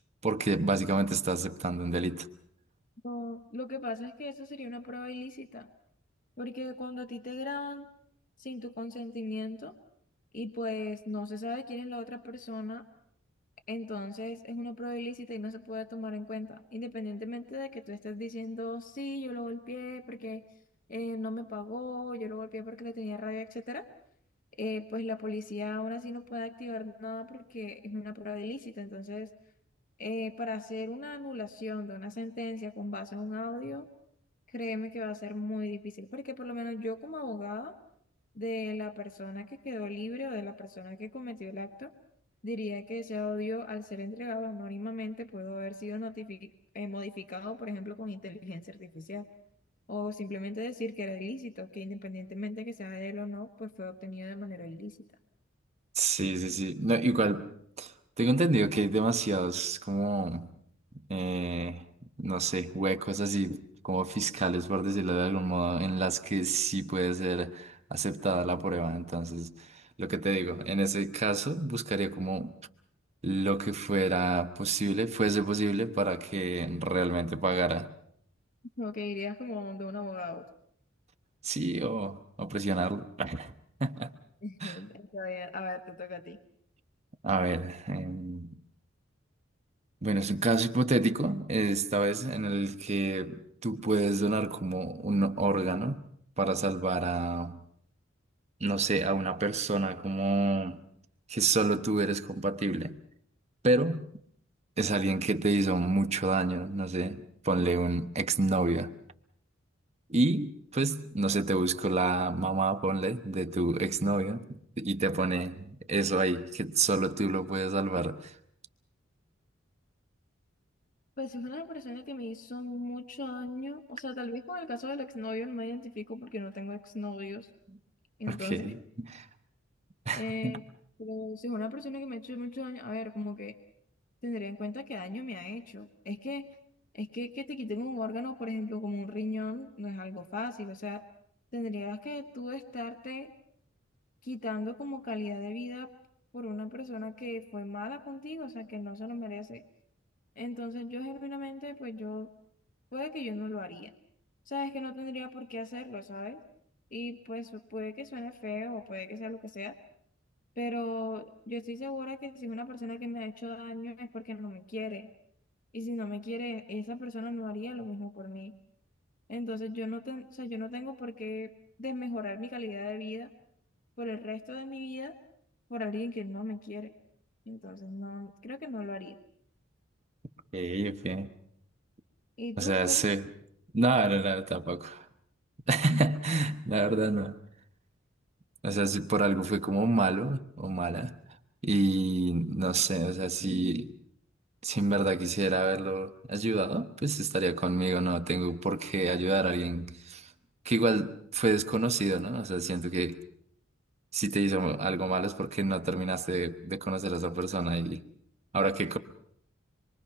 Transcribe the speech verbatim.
porque básicamente está aceptando un delito. No, lo que pasa es que eso sería una prueba ilícita, porque cuando a ti te graban sin tu consentimiento y pues no se sabe quién es la otra persona, entonces es una prueba ilícita y no se puede tomar en cuenta, independientemente de que tú estés diciendo, sí, yo lo golpeé porque eh, no me pagó, yo lo golpeé porque le tenía rabia, etcétera. Eh, pues la policía aún así no puede activar nada porque es una prueba ilícita. Entonces, eh, para hacer una anulación de una sentencia con base en un audio, créeme que va a ser muy difícil, porque por lo menos yo como abogada de la persona que quedó libre o de la persona que cometió el acto, diría que ese audio, al ser entregado anónimamente, pudo haber sido notifi- eh, modificado, por ejemplo, con inteligencia artificial. O simplemente decir que era ilícito, que independientemente que sea de él o no, pues fue obtenido de manera ilícita. Sí, sí, sí. No, igual, tengo entendido que hay demasiados como, eh, no sé, huecos así como fiscales, por decirlo de algún modo, en las que sí puede ser aceptada la prueba. Entonces, lo que te digo, en ese caso buscaría como lo que fuera posible, fuese posible para que realmente pagara. Lo que dirías como de un abogado. Sí, o, o presionarlo. Está bien. A ver, te toca a ti. A ver. em, Bueno, es un caso hipotético, esta vez en el que tú puedes donar como un órgano para salvar a, no sé, a una persona como que solo tú eres compatible, pero es alguien que te hizo mucho daño, no sé, ponle un exnovio. Y pues, no sé, te busco la mamá, ponle, de tu exnovio y te pone eso ahí, que solo tú lo puedes salvar. Pues si es una persona que me hizo mucho daño, o sea, tal vez con el caso del exnovio no me identifico porque no tengo exnovios, Ok. entonces, eh, pero si es una persona que me ha hecho mucho daño, a ver, como que tendría en cuenta qué daño me ha hecho. Es que, es que que te quiten un órgano, por ejemplo, como un riñón, no es algo fácil, o sea, tendrías que tú estarte quitando como calidad de vida por una persona que fue mala contigo, o sea, que no se lo merece. Entonces yo genuinamente, pues yo, puede que yo no lo haría. Sabes que no tendría por qué hacerlo, ¿sabes? Y pues puede que suene feo o puede que sea lo que sea, pero yo estoy segura que si es una persona que me ha hecho daño es porque no me quiere. Y si no me quiere, esa persona no haría lo mismo por mí. Entonces yo no, ten- o sea, yo no tengo por qué desmejorar mi calidad de vida por el resto de mi vida por alguien que no me quiere. Entonces no, creo que no lo haría. Ok, ok. ¿Y O tú? sea, ¿Tú? sí. No, no, no, tampoco. La verdad no. O sea, si por algo fue como malo o mala. Y no sé, o sea, si, si en verdad quisiera haberlo ayudado, pues estaría conmigo. No tengo por qué ayudar a alguien que igual fue desconocido, ¿no? O sea, siento que si te hizo algo malo es porque no terminaste de, de conocer a esa persona y ahora qué. co-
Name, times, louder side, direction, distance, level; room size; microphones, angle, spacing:
voice 1, 0.2-2.3 56.0-57.5 57.8-57.9 58.2-60.5 61.1-61.9 62.2-72.5 73.2-77.9 81.4-83.5 83.8-84.1 84.6-84.8 87.2-88.5 90.0-96.0 96.4-97.6 98.6-100.8 101.3-103.0 103.6-104.1 104.8-108.9 110.1-114.5 114.8-118.3 128.3-128.8 129.1-129.3 130.1-130.6 180.5-181.3 182.6-183.3 183.7-185.0 185.7-187.4 188.6-191.1 191.6-193.9 194.6-200.3 200.6-203.2 204.1-208.0 208.5-209.0, right 2 dB, 35° right, 1.1 m, -29 dB
voice 2, 3.0-5.7 6.4-7.9 8.4-9.7 10.3-12.8 13.7-20.4 20.9-23.8 24.6-29.3 30.0-33.9 34.5-37.7 38.3-41.9 42.4-49.2 49.9-55.0 78.8-80.4 84.4-86.4 121.2-127.5 128.2-128.7 130.1-130.6 131.0-133.6 134.2-136.5 136.9-141.0 141.5-143.3 144.2-145.9 146.3-149.6 150.4-152.3 152.9-153.9 154.5-156.4 156.9-159.8 160.6-165.1 165.7-168.5 169.3-171.5 171.8-173.3 174.0-175.1 175.7-176.9 177.5-179.2 182.4-183.1 185.9-186.0, left 2 dB, 45° left, 1.1 m, -37 dB
26.0 x 23.0 x 5.8 m
head